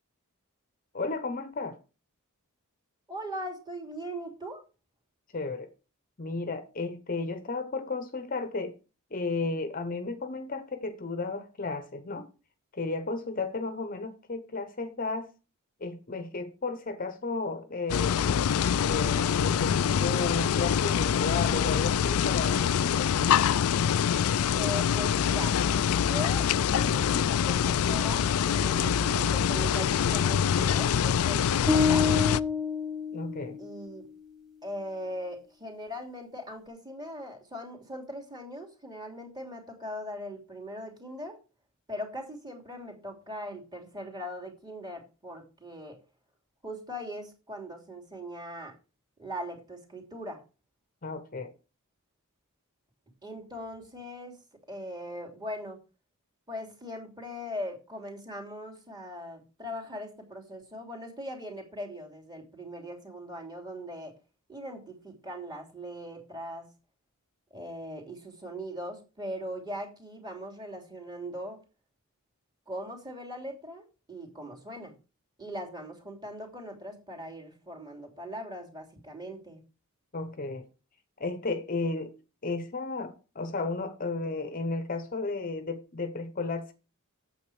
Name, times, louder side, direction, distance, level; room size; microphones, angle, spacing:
voice 1, 0.9-1.8 5.3-5.7 6.2-8.7 9.1-12.3 12.7-15.3 15.8-18.5 18.8-23.3 33.1-33.6 51.0-51.5 80.1-80.7 81.2-82.1 82.4-86.7, left 3 dB, 40° left, 0.9 m, -33 dB
voice 2, 3.1-4.6 24.5-25.6 25.9-32.1 33.6-34.1 34.6-41.4 41.9-46.0 46.6-48.7 49.2-50.4 53.2-54.4 54.7-55.8 56.5-64.1 64.5-66.7 67.5-71.6 72.7-74.9 75.4-79.6, equal, 20° right, 3.0 m, -40 dB
sound 1, 17.9-32.4, left 8 dB, 80° left, 0.4 m, -25 dB
sound 2, 31.7-33.9, left 5 dB, ahead, 2.1 m, -27 dB
8.7 x 7.7 x 4.7 m
head